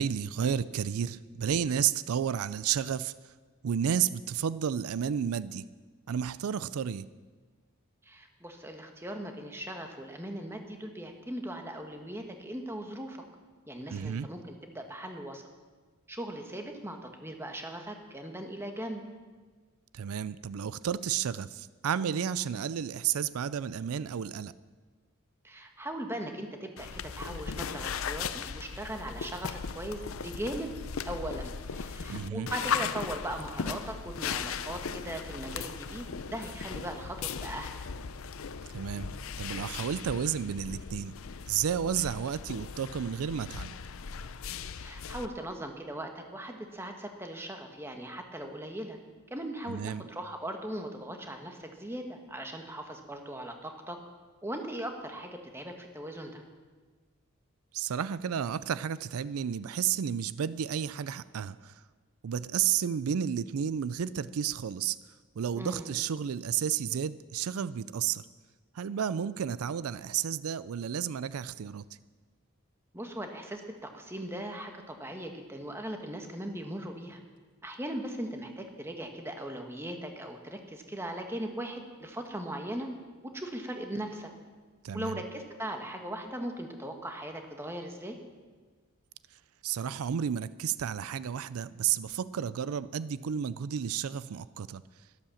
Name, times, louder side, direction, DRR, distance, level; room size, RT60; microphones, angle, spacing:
voice 1, 0.0-3.3 3.6-5.7 6.1-7.1 13.9-14.3 19.9-24.5 32.1-32.5 38.7-41.2 41.5-43.7 49.7-50.0 57.7-61.7 62.2-65.0 65.4-68.3 68.7-71.8 84.8-85.2 89.6-94.8, right 8 dB, 85° right, 17 dB, 0.4 m, -32 dB
voice 2, 8.0-13.2 13.7-15.4 16.1-19.0 25.4-30.7 31.0-37.7 44.8-49.0 49.3-54.0 54.4-56.4 65.5-65.9 72.9-77.2 77.6-82.9 83.2-84.3 84.9-88.2, right 1 dB, 10° right, 4 dB, 1.3 m, -39 dB
sound 1, 26.8-45.3, left 6 dB, 75° left, 0.6 m, -38 dB
12.5 x 11.5 x 7.2 m, 1.4 s
head